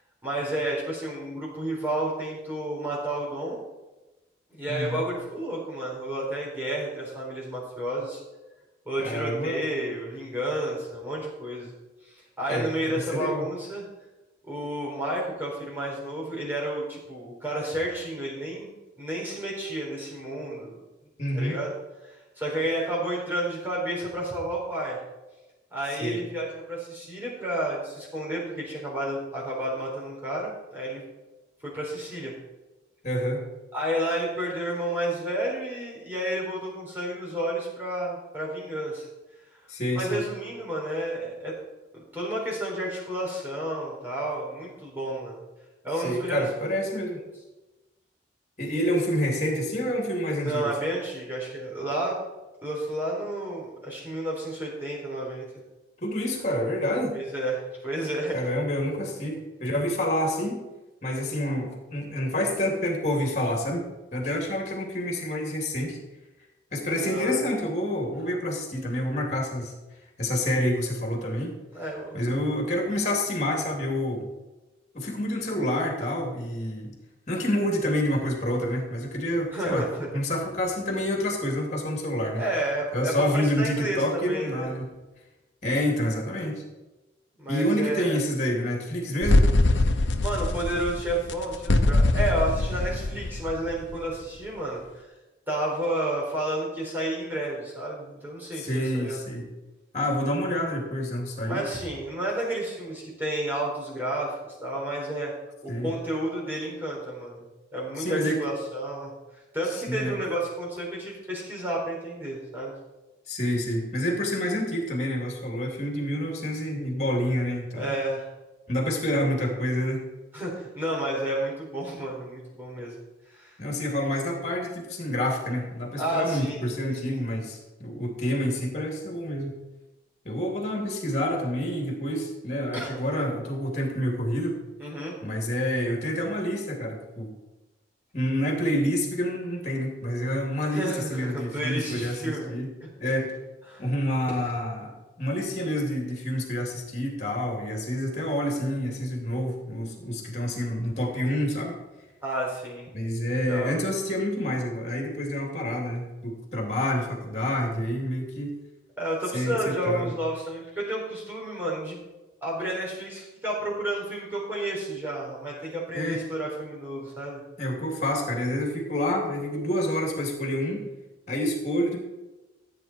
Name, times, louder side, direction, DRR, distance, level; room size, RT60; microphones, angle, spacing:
voice 1, 0.2-3.6 4.5-8.2 8.8-11.7 12.0-13.8 14.4-20.8 21.3-21.7 22.0-25.0 25.7-31.0 31.6-32.3 33.7-39.1 39.9-41.5 41.9-45.4 45.8-46.5 50.4-52.2 52.6-55.5 57.1-58.5 66.9-67.5 71.7-72.1 79.5-80.1 82.4-84.7 87.4-88.2 90.2-95.1 95.5-99.2 101.4-105.3 105.6-107.4 107.7-112.8 117.8-118.3 120.3-122.9 123.3-123.6 126.0-126.6 127.1-127.2 132.7-132.9 134.8-135.2 140.7-142.5 143.7-143.8 152.2-152.9 153.3-153.8 159.0-162.0 162.4-167.4, right 1 dB, 10° right, -5 dB, 4.4 m, -31 dB
voice 2, 4.7-5.0 9.0-9.6 12.5-13.4 21.2-21.6 26.0-26.2 33.0-33.4 39.7-40.2 46.0-47.2 48.6-50.7 56.0-57.2 58.3-60.6 61.0-63.8 64.1-66.0 66.7-69.7 70.2-71.6 72.1-74.3 74.9-76.9 77.3-82.4 82.9-84.9 85.6-86.6 87.5-89.5 98.6-99.5 99.9-101.6 105.7-105.9 108.0-108.4 109.7-110.2 113.3-117.9 118.7-120.0 123.6-129.5 130.2-134.6 135.2-137.3 138.1-142.7 143.0-143.3 143.8-151.7 152.9-158.5 159.3-160.1 165.9-166.2 167.6-170.8 171.3-172.0, equal, 40° left, 0 dB, 3.2 m, -28 dB
sound 1, 89.2-94.0, left 2 dB, 90° left, 0.9 m, -22 dB
15.0 x 8.9 x 4.6 m, 1.1 s
head